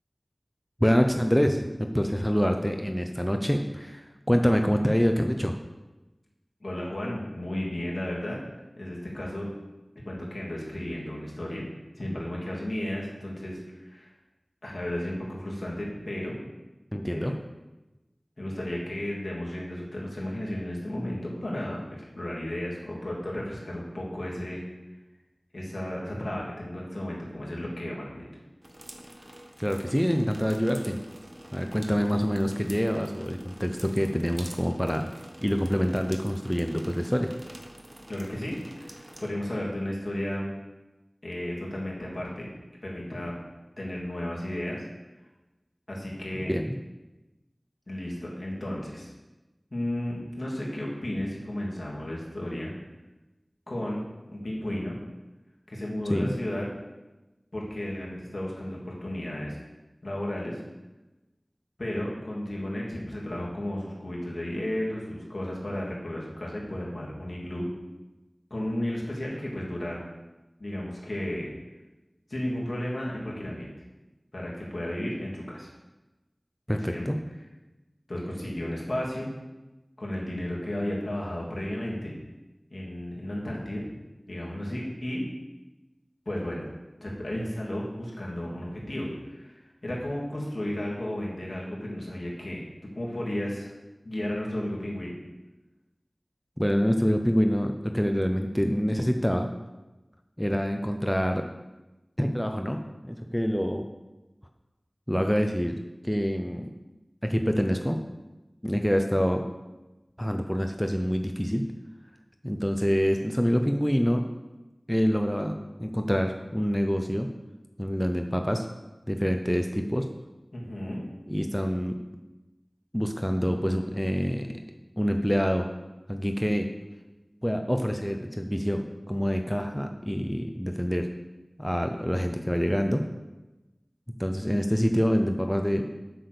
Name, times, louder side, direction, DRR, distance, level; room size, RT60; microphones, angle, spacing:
voice 1, 0.8-4.0 4.3-5.5 16.9-17.3 29.6-31.0 31.5-35.1 35.4-37.3 46.3-46.7 56.1-56.3 76.7-77.2 96.6-99.5 100.4-101.4 102.2-102.8 103.0-103.9 105.1-105.8 106.0-106.7 107.2-108.0 108.6-109.4 110.2-111.6 112.4-114.3 114.9-117.3 117.8-118.7 119.1-120.0 121.3-122.0 122.9-124.5 125.0-125.7 126.1-126.7 127.4-131.1 131.6-133.0 134.2-135.9, equal, 5° left, 4 dB, 0.7 m, -26 dB
voice 2, 6.6-8.4 8.8-9.5 10.0-11.7 12.0-14.1 14.6-16.4 17.1-17.4 18.4-24.6 25.5-28.3 38.1-40.5 41.2-42.5 42.8-43.3 43.8-44.8 45.9-46.5 47.9-49.1 49.7-52.7 53.7-54.0 54.3-55.0 55.7-56.7 57.5-59.6 60.0-60.6 61.8-67.7 68.5-70.0 70.6-71.5 72.3-73.7 74.3-75.7 76.9-77.1 78.1-79.3 80.0-82.1 82.7-83.9 84.3-85.2 86.2-86.7 87.0-92.6 93.0-93.7 94.0-95.2 120.5-121.0, left 1 dB, 60° left, -4 dB, 2.9 m, -33 dB
sound 1, 28.6-39.3, right 1 dB, 30° right, 1.2 m, -47 dB
7.8 x 6.2 x 6.9 m, 1.1 s
wide cardioid pair, 45°, 0 cm